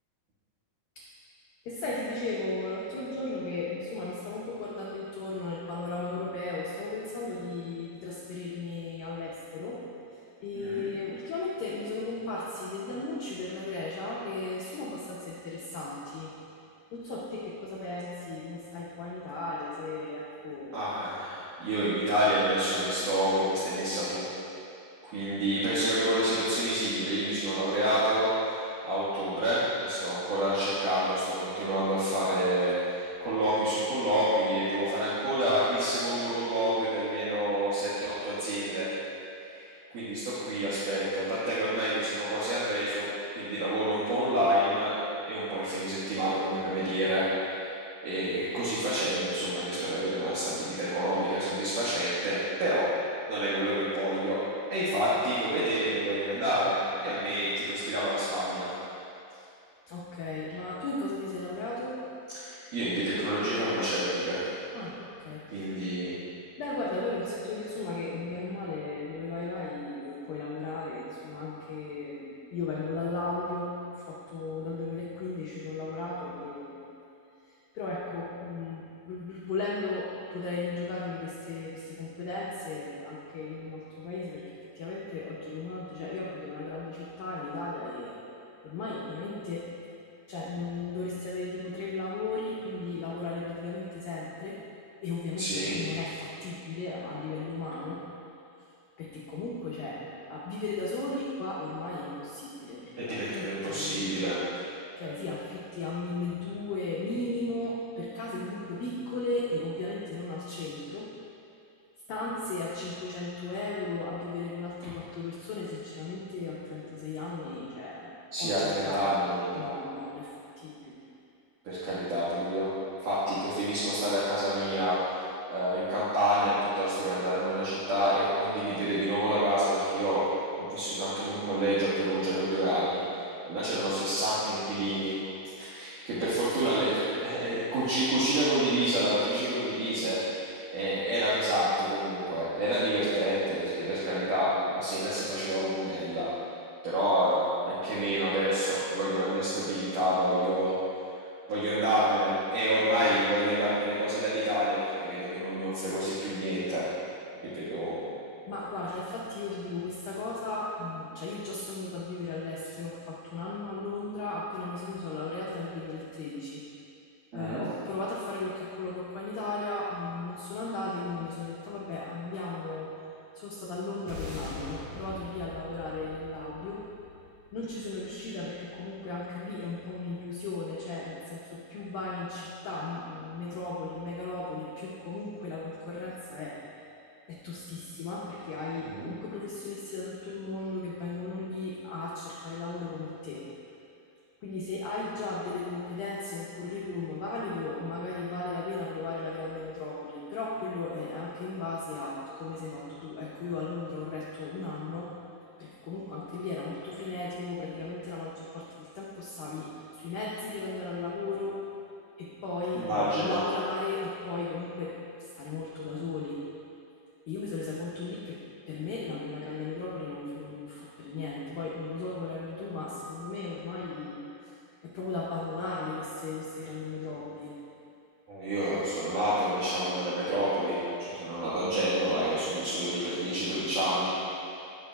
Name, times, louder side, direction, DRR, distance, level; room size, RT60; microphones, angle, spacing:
voice 1, 1.7-9.8 10.1-16.3 16.9-20.8 59.9-62.0 64.7-65.8 66.6-76.9 77.5-88.2 88.6-89.7 90.3-94.6 95.0-98.0 99.0-104.0 105.0-111.1 112.1-120.3 120.6-121.0 135.4-135.6 136.2-136.4 136.7-136.8 157.5-157.6 158.5-166.6 167.3-172.9 173.3-176.8 177.5-186.9 187.3-193.4 194.4-205.2 205.6-211.6 212.2-216.4 217.3-218.4 218.7-224.5 224.8-227.5, left 3 dB, 85° left, -6 dB, 2.0 m, -36 dB
voice 2, 10.5-10.9 20.7-24.2 25.0-38.9 39.4-39.6 39.9-43.1 43.4-47.7 48.0-52.9 53.3-54.4 54.7-58.7 62.4-64.4 65.5-66.2 95.4-95.8 103.0-104.4 118.3-119.6 121.6-122.7 123.0-125.0 125.5-130.3 130.6-133.0 133.4-135.1 135.6-146.3 146.8-150.7 151.5-156.9 157.4-158.0 167.3-167.6 188.9-189.1 212.7-213.4 228.3-234.1, right 1 dB, 60° right, -11 dB, 2.5 m, -28 dB
sound 1, 174.1-178.5, left 2 dB, 90° right, 4.6 m, -43 dB
16.5 x 6.7 x 2.3 m, 2.6 s
omnidirectional pair, 5.4 m